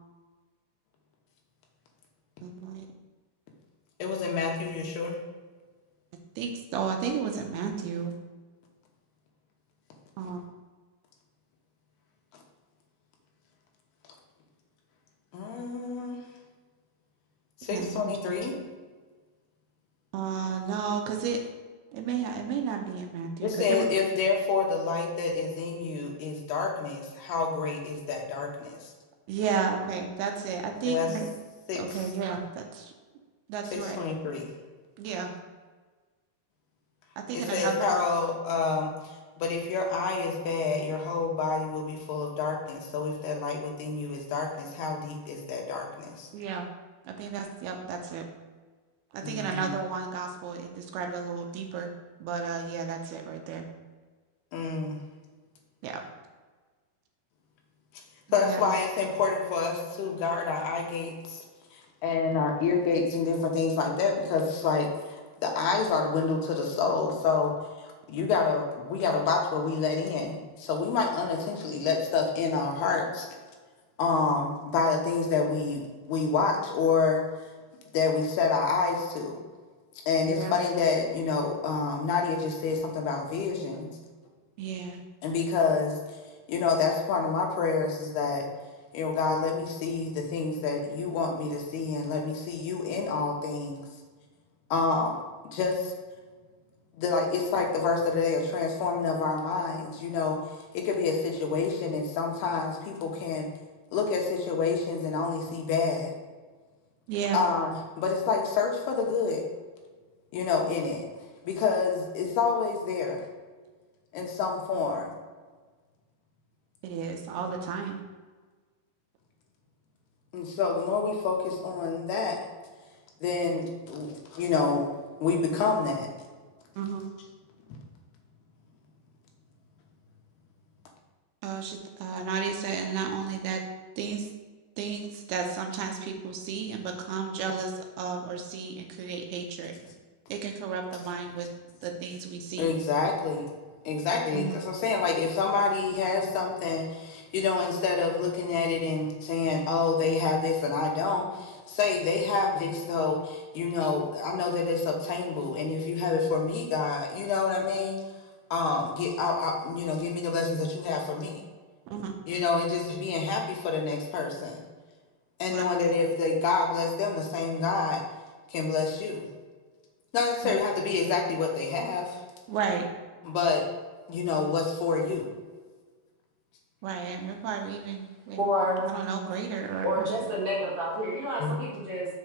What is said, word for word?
It was in Matthew, you sure? I think so. I think it was in Matthew. Um, um, six twenty-three. Uh, no, because it it may have, it may not be in Matthew. It says, if therefore the light that is in you is darkness, how great is that darkness? Yeah, okay, that's it. I think that's six. Okay, yeah, that's that's six right. twenty-three. Yeah. I think it says how, um, but if your eye is bad, your whole body will be full of darkness. So if that light within you is darkness, how deep is that darkness? Yeah, I think that's, yep, that's it. I think mm-hmm. in another one gospel, it described it a little deeper, but uh, yeah, that's it right there. Mm. Yeah. That's yeah. why it's important for us to guard our eye gates and our ear gates and different things like that, because it's like the eyes are the window to the soul. So you gotta, we gotta watch what we let in. So we might unintentionally let stuff in our hearts um, by the things that we we watch or that we set our eyes to. And it's yeah. funny that, you know, um, Nadia just said something about visions. Yeah. And because, you know, that's part of my prayers is that, you know, God, let me see the things that you want me to see and let me see you in all things. Um, just, the like it's like the verse of the day of transforming of our minds. You know, it could be a situation and sometimes people can look at situations and only see bad. Yeah. Um, but it's like search for the good, you know, in it, because it's always there in some form. It is all the time. And so the more we focus on that, then, you know, we become that. Mm-hmm. Uh, she, uh, Nadia said, and not only that, things things that sometimes people see and become jealous of or see and create hatred. It can corrupt the mind with the things we see. Exactly. Exactly. That's what I'm saying. Like if somebody has something, you know, instead of looking at it and saying, oh, they have this and I don't, say they have this, so, you know, I know that it's obtainable. And if you have it for me, God, you know what I mean? Um, get out, you know, give me the blessings that you have for me. Mm-hmm. You know, and just being happy for the next person. And knowing that if they, God bless them, the same God can bless you. Not necessarily have to be exactly what they have. Right. But, you know, what's for you. Right, and you're probably even, or, I don't know, greater. Or, or just the negative out here. You know how some people just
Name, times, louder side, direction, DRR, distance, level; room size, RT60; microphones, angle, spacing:
voice 1, 2.4-2.9 6.4-8.1 10.2-10.4 17.7-18.3 20.1-21.4 21.9-23.9 29.3-31.3 31.7-32.9 33.5-34.0 35.0-35.3 37.2-37.8 46.3-46.7 47.0-48.3 49.1-51.9 52.2-53.7 55.8-56.0 58.3-58.6 80.2-80.5 84.6-85.0 107.1-107.4 116.8-118.0 126.8-127.1 131.4-133.6 134.0-134.3 134.8-139.7 140.3-141.5 141.8-142.7 144.3-144.5 161.9-162.1 165.5-165.6 172.5-172.9 176.8-178.4 178.8-180.3, right 6 dB, 80° right, 4 dB, 2.5 m, -33 dB
voice 2, 4.0-5.2 15.3-16.2 17.6-18.6 23.4-28.8 30.9-31.1 31.7-32.0 33.7-34.5 37.3-38.9 39.4-46.3 49.2-49.7 54.5-55.0 58.3-61.4 62.0-73.3 74.0-75.8 76.1-77.2 77.9-79.4 80.1-83.9 85.2-86.0 86.5-88.5 88.9-93.8 94.7-95.9 96.9-100.4 100.7-103.5 103.9-106.1 107.3-109.4 110.3-111.1 111.4-113.2 114.1-115.1 120.3-122.4 123.2-124.9 125.2-126.1 142.6-143.5 143.9-158.0 158.5-161.4 162.3-164.6 165.4-168.0 168.5-169.3 170.1-172.2 173.2-173.6 174.1-175.3 181.4-181.5, left 5 dB, 80° left, 1 dB, 2.9 m, -28 dB
voice 3, 178.3-178.9 179.8-182.1, equal, 50° right, -7 dB, 1.8 m, -29 dB
6.4 x 4.6 x 5.0 m, 1.4 s
omnidirectional pair, 4.7 m